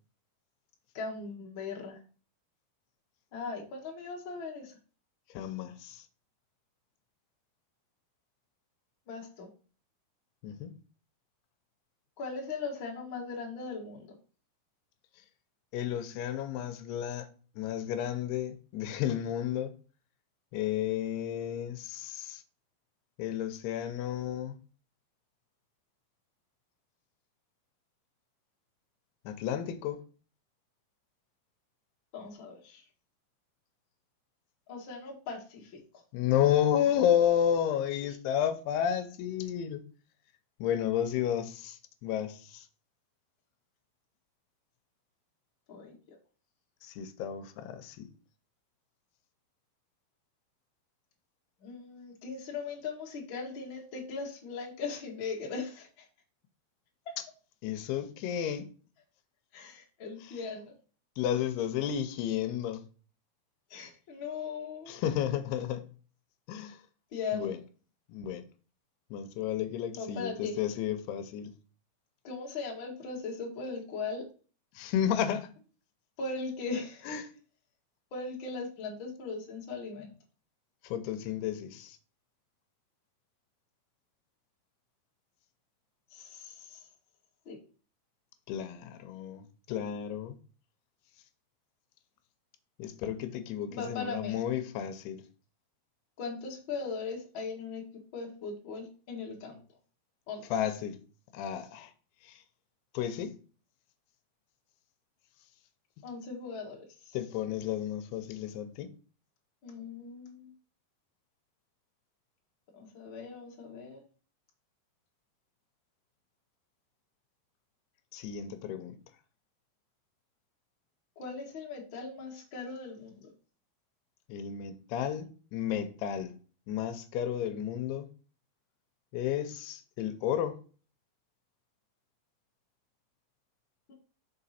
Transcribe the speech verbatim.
Canberra. Ay, ¿cuándo me ibas a ver eso? Jamás. Vas tú. Ujú. ¿Cuál es el océano más grande del mundo? El océano más, gla- más grande del mundo es el océano Atlántico. Vamos a ver. Océano Pacífico. No, y estaba fácil. Bueno, dos y dos. Vas. Voy yo. Sí, estaba fácil. Mm, ¿Qué instrumento musical tiene teclas blancas y negras? ¿Eso qué? El piano. Las estás eligiendo. No, piano. Bueno, bueno. Más te vale que la Va para siguiente ti. esté así de fácil. ¿Cómo se llama el proceso por el cual, por el que, por el que las plantas producen su alimento? Fotosíntesis. Sí. Claro, claro. Espero que te equivoques Va en para una mí. muy fácil. ¿Cuántos jugadores hay en un equipo de fútbol en el campo? Once. Fácil. Ah, pues sí, Once jugadores. te pones las más fáciles a ti. Mm, Vamos a ver, vamos a ver. Siguiente pregunta. ¿Cuál es el metal más caro del mundo? El metal, metal más caro del mundo es el oro.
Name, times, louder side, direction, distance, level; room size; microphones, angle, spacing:
voice 1, 0.9-2.0 3.3-4.8 9.1-9.5 12.2-14.1 32.1-32.8 34.7-35.8 45.7-46.2 51.6-56.0 57.0-57.1 59.5-60.7 63.7-65.0 67.1-67.6 69.9-70.6 72.2-74.3 76.2-77.1 78.1-80.1 86.1-86.9 87.4-87.6 93.7-94.4 96.2-97.8 98.1-99.6 100.3-100.6 106.0-107.2 109.6-110.5 112.7-114.0 121.1-123.3 133.9-134.0, left 4 dB, 60° left, 1.3 m, -39 dB
voice 2, 5.3-6.1 10.4-10.7 15.7-17.3 17.6-19.7 20.5-22.4 23.2-24.6 29.3-30.0 36.1-39.8 40.6-42.7 46.8-48.1 57.6-58.7 61.2-62.9 64.9-65.9 66.5-66.8 67.3-67.6 68.1-68.5 69.1-71.5 74.8-75.5 77.1-77.3 80.8-82.0 88.5-90.4 92.8-95.2 100.5-101.0 101.3-101.9 102.2-102.4 102.9-103.4 107.1-108.9 118.1-119.0 124.3-126.4 126.7-128.1 129.1-130.6, left 10 dB, 80° left, 2.6 m, -32 dB
6.1 x 4.8 x 4.1 m
omnidirectional pair, 4.8 m